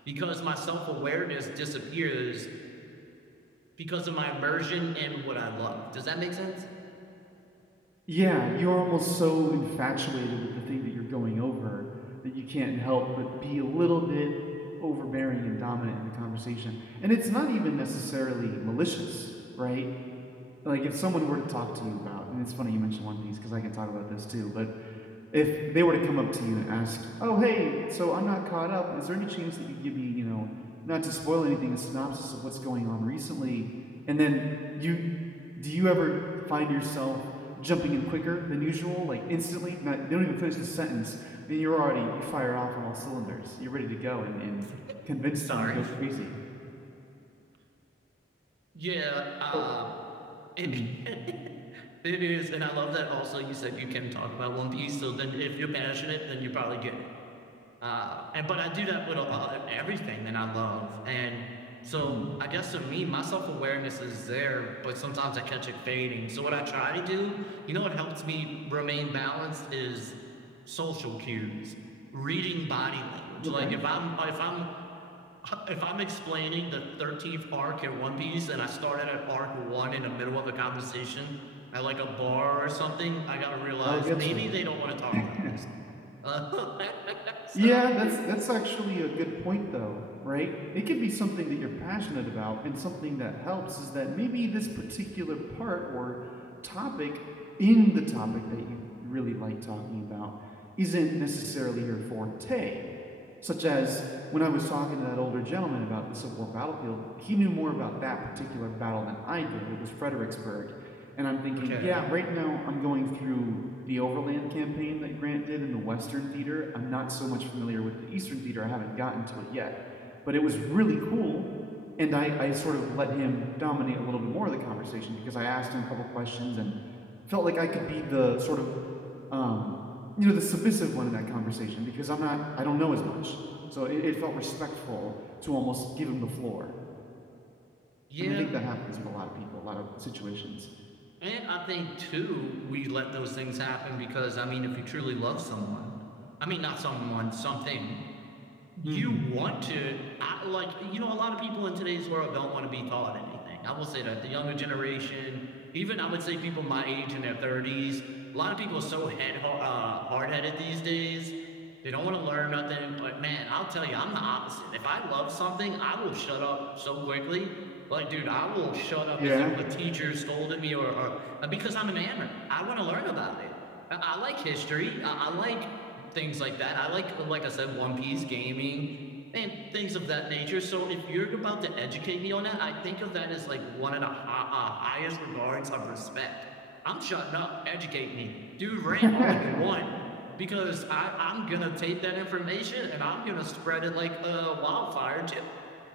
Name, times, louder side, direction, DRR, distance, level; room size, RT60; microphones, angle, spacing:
voice 1, 0.1-2.5 3.8-6.6 44.7-44.8 45.0-45.2 45.5-45.9 48.7-49.9 50.6-51.2 51.7-57.1 57.8-61.4 61.8-70.1 70.7-71.7 72.1-74.7 75.4-81.3 81.7-85.3 86.2-87.2 87.5-88.1 111.6-112.1 138.1-138.5 141.2-145.9 146.4-148.0 148.8-155.4 155.7-158.0 158.3-161.3 161.8-167.5 167.9-173.5 173.9-175.7 176.0-178.8 179.3-186.3 186.8-188.3 188.6-189.8 190.4-195.4, right 3 dB, 65° right, 6 dB, 0.7 m, -32 dB
voice 2, 8.1-11.8 12.2-14.3 14.8-19.3 19.6-19.9 20.6-25.0 25.3-30.5 30.9-33.6 34.1-34.4 34.8-35.0 35.6-36.2 36.5-37.2 37.6-44.7 45.1-46.4 49.5-49.7 50.6-50.9 61.9-62.3 73.4-73.7 83.8-84.4 85.1-85.5 87.5-96.2 96.6-97.1 97.6-102.9 103.4-104.0 104.3-110.7 111.2-113.6 113.8-119.7 120.3-121.5 122.0-126.7 127.3-128.7 129.3-129.8 130.2-133.4 133.7-135.1 135.4-136.7 138.2-140.7 148.8-149.2 169.2-169.6 189.0-189.6, equal, 15° right, 0 dB, 0.6 m, -30 dB
12.0 x 8.3 x 6.3 m, 3.0 s
head